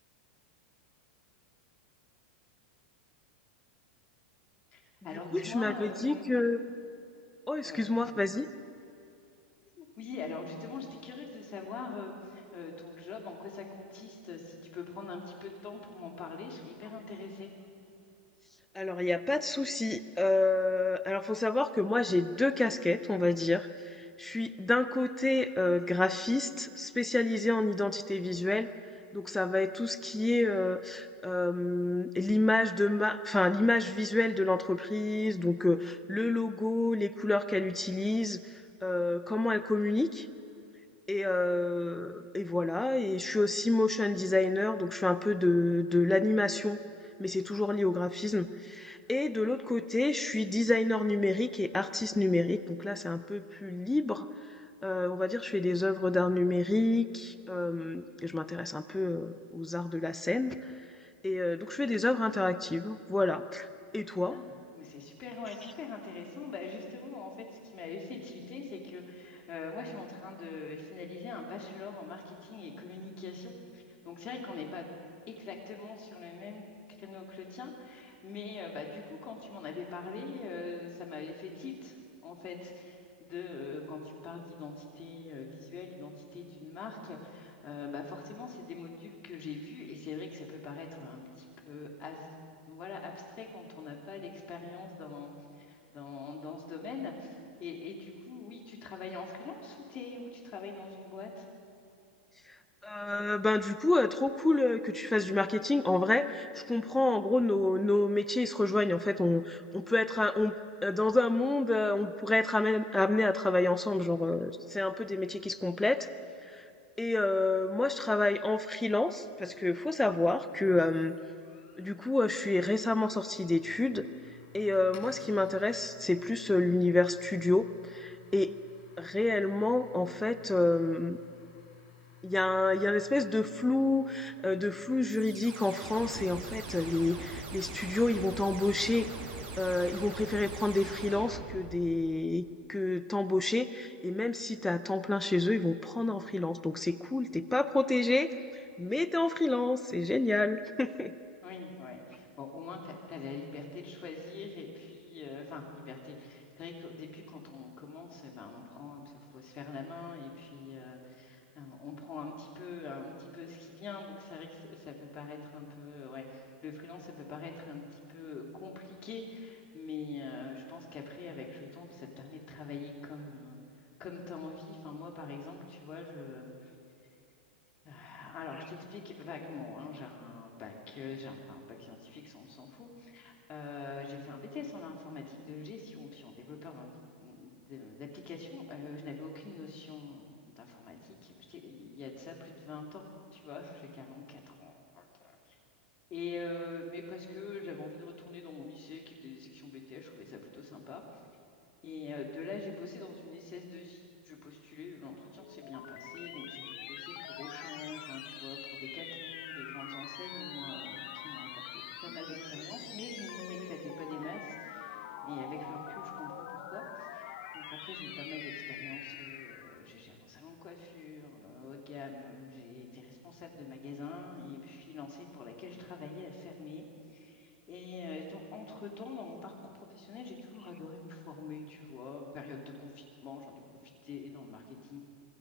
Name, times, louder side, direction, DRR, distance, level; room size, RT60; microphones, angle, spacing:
voice 1, 4.7-6.3 7.6-8.3 9.8-17.5 64.3-74.8 75.3-76.7 77.0-92.4 92.7-95.3 95.6-101.4 151.4-176.7 177.8-193.1 193.3-195.5 196.1-201.2 201.8-226.9 227.1-235.0, left 4 dB, 25° left, 1 dB, 3.0 m, -44 dB
voice 2, 5.3-6.6 7.5-8.5 18.7-28.7 29.1-38.5 38.8-40.3 41.1-46.8 47.2-60.7 61.2-63.7 63.9-64.4 102.8-110.5 110.8-116.1 116.4-116.6 117.0-121.2 121.8-124.1 124.5-128.5 129.0-131.2 132.2-139.1 139.6-151.1, left 2 dB, 5° left, 11 dB, 0.5 m, -29 dB
sound 1, 120.1-139.7, left 9 dB, 70° left, 7.6 m, -56 dB
sound 2, 135.1-141.9, right 3 dB, 30° right, 5.2 m, -42 dB
sound 3, 205.2-219.9, left 14 dB, 45° left, 0.7 m, -44 dB
26.5 x 20.5 x 6.5 m, 2.7 s
supercardioid pair, 175°, 6 cm